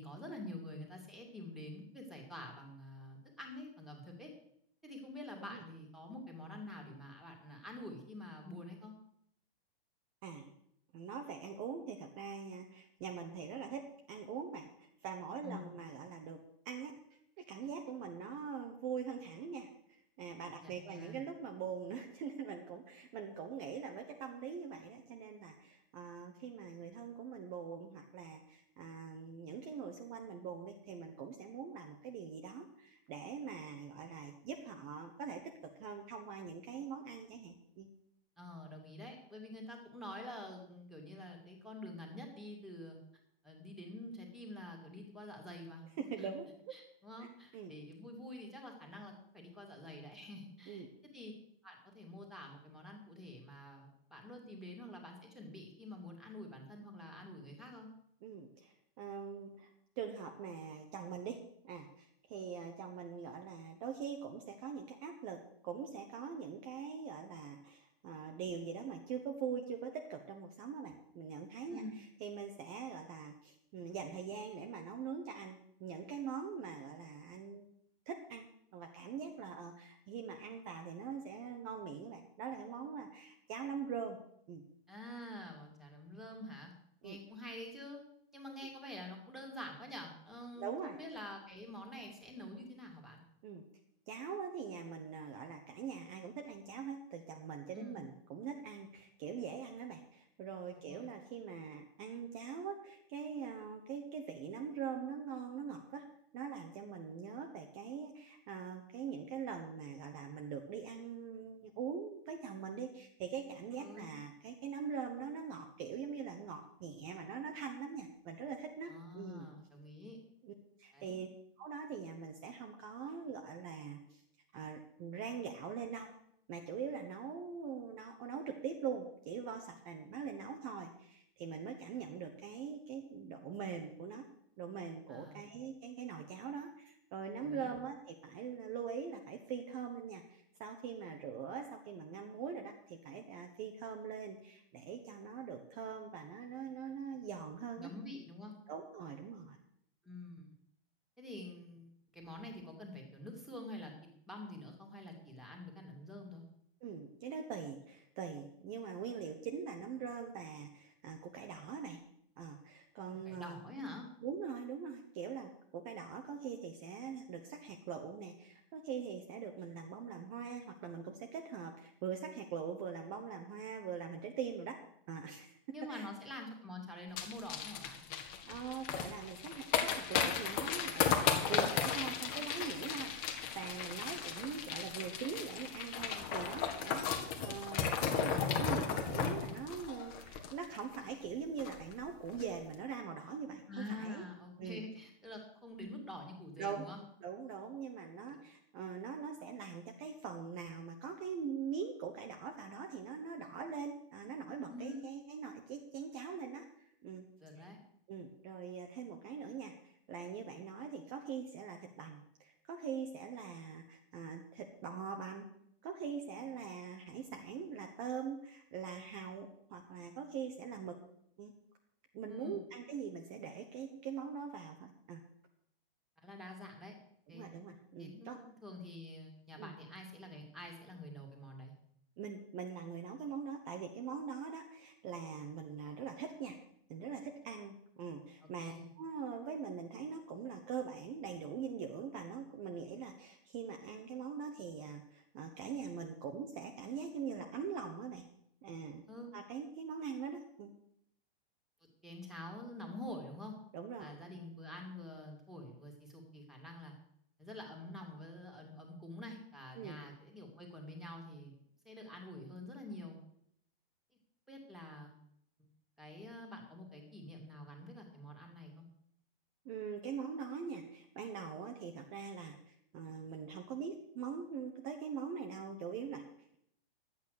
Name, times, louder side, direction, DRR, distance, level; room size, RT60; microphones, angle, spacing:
voice 1, 0.0-4.3 4.8-8.9 15.4-15.7 20.6-21.2 38.4-43.0 43.4-45.8 46.2-46.3 46.7-50.8 51.1-51.3 51.6-57.9 71.7-72.0 84.9-86.7 87.0-88.0 88.3-93.2 97.7-98.1 100.8-101.1 113.8-114.2 118.9-120.2 120.9-121.2 135.1-135.4 137.4-137.7 147.8-148.5 150.0-150.5 151.2-153.9 154.3-156.4 163.2-164.1 175.7-178.0 193.7-197.0 198.3-198.4 204.7-205.0 207.4-207.8 222.3-222.6 226.2-227.0 227.3-227.5 228.0-231.7 238.4-238.9 249.1-249.3 252.0-253.5 254.0-256.9 257.4-261.5 261.8-263.2 264.5-265.1 265.6-265.7 266.0-268.9, left 1 dB, ahead, 2 dB, 2.4 m, -48 dB
voice 2, 10.9-16.4 16.6-16.9 17.5-35.5 35.8-37.9 46.0-46.5 47.5-47.7 50.7-50.9 58.2-59.7 60.0-77.7 78.1-84.2 84.5-84.6 87.0-87.2 90.6-91.0 93.4-93.6 94.1-106.0 106.3-119.5 120.4-120.5 120.8-121.3 121.6-124.2 124.5-126.1 126.5-134.2 134.6-147.9 148.7-149.6 156.8-162.0 162.4-163.6 164.2-174.8 175.1-175.5 175.9-176.1 178.5-194.2 194.6-194.8 196.6-196.9 197.2-207.2 207.6-207.7 208.1-215.5 215.8-221.0 221.4-221.5 222.1-225.2 227.3-228.4 229.6-229.7 232.2-236.6 236.9-248.2 248.6-249.0 249.3-250.7 253.7-254.1 259.8-260.0 269.6-276.2, right 7 dB, 35° right, 4 dB, 1.2 m, -43 dB
sound 1, 177.2-191.0 191.2-191.3 191.6-191.9 192.3-192.4, left 7 dB, 30° left, 1.5 m, -35 dB
11.5 x 8.7 x 6.6 m, 0.71 s
hypercardioid pair, 145°, 31 cm